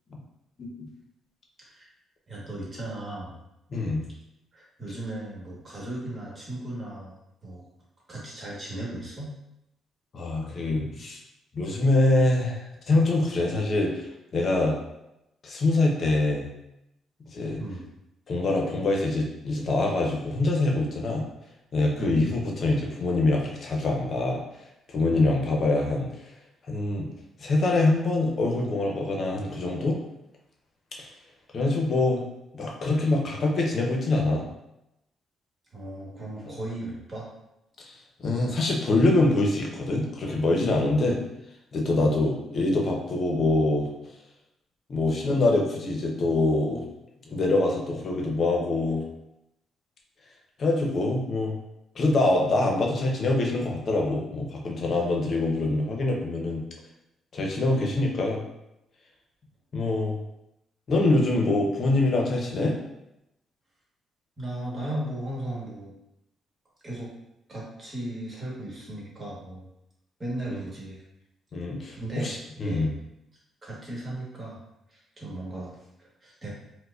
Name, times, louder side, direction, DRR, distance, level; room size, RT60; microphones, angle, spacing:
voice 1, 2.3-3.4 4.5-7.2 7.4-7.7 8.1-9.3 17.6-17.8 22.0-22.4 25.1-25.4 35.7-37.3 41.9-42.2 57.9-58.0 64.4-65.9 66.8-67.1 67.5-69.7 70.2-71.0 72.0-72.9 73.6-74.6 74.9-76.5, right 1 dB, 30° right, -5 dB, 1.3 m, -36 dB
voice 2, 3.7-4.0 10.1-11.2 11.5-14.7 15.4-16.5 17.3-17.6 18.3-21.2 21.7-24.4 24.9-26.1 26.7-27.1 27.4-30.0 31.5-32.2 32.5-34.4 37.9-38.0 38.2-41.2 41.7-43.9 44.9-46.8 47.3-49.0 50.6-51.5 52.0-56.6 57.3-58.4 59.7-60.2 60.9-62.8 70.5-70.6 71.5-72.0 72.2-72.9, left 2 dB, 50° left, 0 dB, 0.7 m, -24 dB
4.4 x 2.1 x 2.4 m, 0.88 s
cardioid pair, 90°, 0 cm